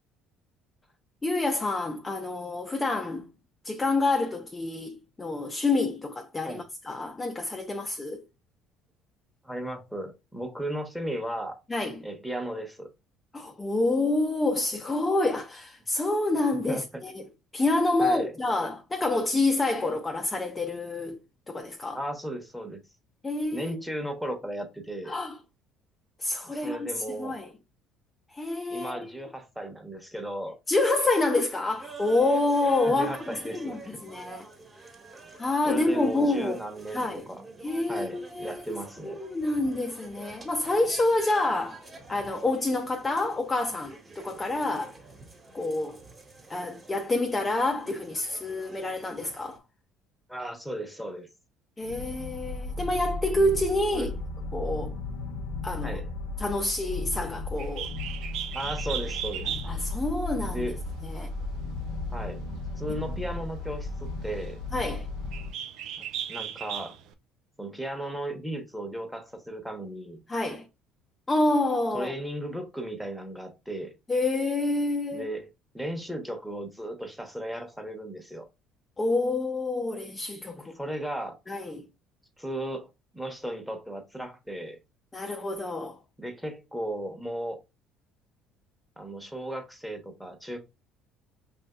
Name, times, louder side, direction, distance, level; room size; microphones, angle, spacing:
voice 1, 1.2-3.3 3.6-8.2 11.7-12.0 13.3-17.2 17.5-21.2 21.5-22.0 23.2-23.8 25.1-25.4 26.2-27.5 28.3-29.1 30.7-33.2 33.5-34.5 35.3-36.6 36.9-37.3 37.6-38.8 39.0-45.0 45.5-46.0 46.5-49.6 51.8-54.1 54.5-54.9 55.6-56.0 56.4-57.9 59.6-60.7 61.0-61.3 64.7-65.1 70.3-70.7 71.3-72.1 74.1-75.3 79.0-80.7 81.5-81.9 85.1-86.0, left 2 dB, 20° left, 0.5 m, -28 dB
voice 2, 9.4-11.5 12.0-12.9 16.7-16.8 18.0-18.3 21.9-22.8 23.5-25.2 26.4-27.4 28.7-30.6 32.8-34.0 35.7-37.4 37.9-39.2 50.3-51.3 53.9-54.1 55.8-56.1 58.5-59.5 60.5-60.8 62.1-62.4 62.8-64.6 66.0-67.0 67.6-70.2 71.9-73.9 75.1-75.5 75.7-78.5 80.6-81.4 82.4-82.9 83.1-84.8 86.2-87.6 89.0-90.6, right 1 dB, ahead, 1.0 m, -35 dB
sound 1, 31.7-49.6, right 3 dB, 25° right, 1.3 m, -48 dB
Viral Stabbed Iris, 51.8-65.5, left 2 dB, 65° left, 0.8 m, -35 dB
Bird, 57.6-67.1, right 10 dB, 70° right, 0.4 m, -38 dB
5.5 x 2.7 x 2.3 m
supercardioid pair, 100°, 0 cm